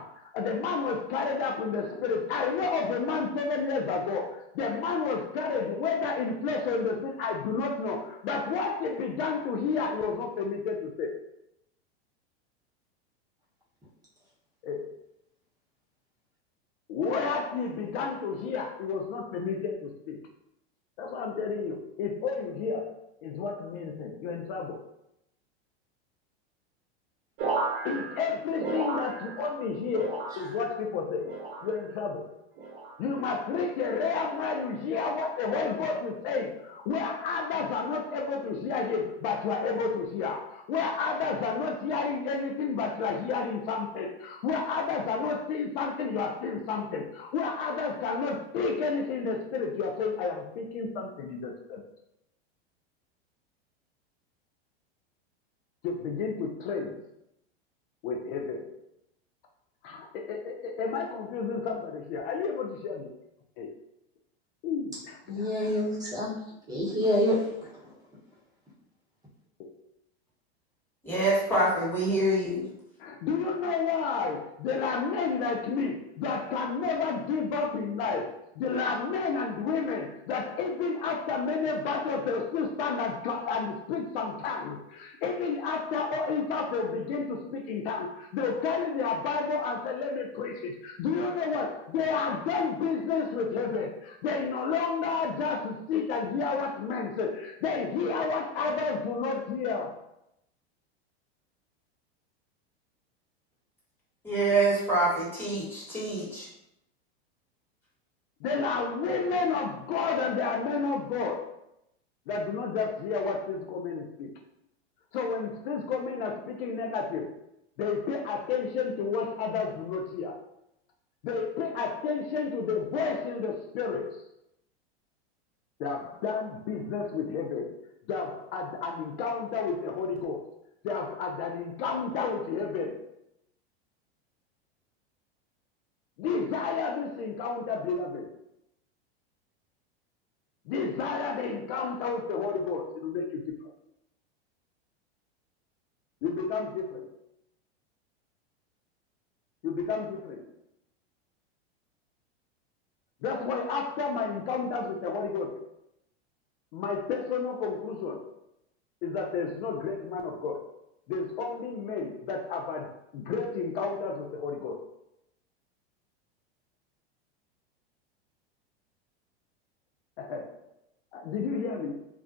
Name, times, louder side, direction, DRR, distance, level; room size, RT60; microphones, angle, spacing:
voice 1, 0.0-11.1 14.6-14.9 16.9-20.2 21.0-24.8 27.8-31.3 31.6-32.3 33.0-51.8 55.8-57.0 58.0-58.8 59.8-63.1 63.6-63.7 64.6-65.7 69.6-69.8 73.0-78.3 78.6-99.9 108.4-111.4 112.3-114.3 115.1-117.4 117.8-120.3 121.2-124.2 125.8-127.8 128.1-130.4 130.8-133.0 136.2-138.3 140.7-143.4 146.2-147.1 149.6-150.5 153.2-155.6 156.7-158.3 159.0-160.6 161.1-164.8 170.2-170.6 171.1-172.1, left 5 dB, 60° left, 1 dB, 0.5 m, -31 dB
sound 1, 27.4-29.6 29.9-30.7 31.2-31.9 32.6-33.0 33.9-34.3 35.2-35.5, right 4 dB, 55° right, 0.9 m, -34 dB
voice 2, 65.3-66.3 66.7-67.7, left 1 dB, 10° right, -7 dB, 0.9 m, -27 dB
voice 3, 71.0-72.7 104.2-106.5, right 2 dB, 5° left, -8 dB, 1.2 m, -26 dB
2.3 x 2.2 x 2.5 m, 0.82 s
hypercardioid pair, 105°, 32 cm